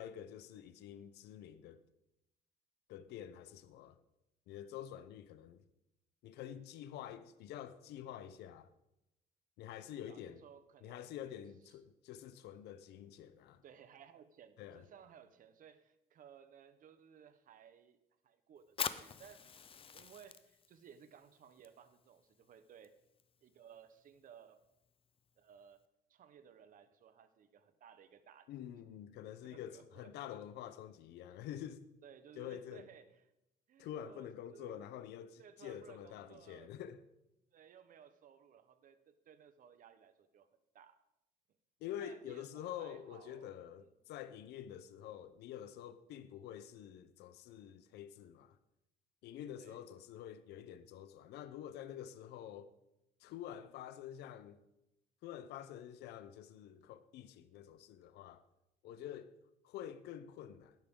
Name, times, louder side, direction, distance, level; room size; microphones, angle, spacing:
voice 1, 0.0-1.8 2.9-4.0 4.5-5.6 6.2-8.7 9.6-10.4 10.8-13.6 14.6-14.8 28.5-31.8 32.4-32.9 33.8-37.0 41.8-48.6 49.2-52.7 53.2-54.6 55.2-58.4 58.8-59.3 59.6-60.8, left 10 dB, 80° left, 0.7 m, -48 dB
voice 2, 9.9-11.3 11.6-11.8 13.6-18.0 18.2-19.5 19.9-22.9 23.4-24.6 25.4-25.8 26.1-28.5 29.4-30.4 32.0-33.2 33.7-34.7 35.4-36.7 37.5-40.5 40.7-41.0 42.0-43.9 49.6-49.8, right 8 dB, 55° right, 1.1 m, -59 dB
Fire, 18.6-25.9, left 7 dB, 35° left, 0.6 m, -48 dB
12.0 x 10.5 x 3.8 m
cardioid pair, 110°, 17 cm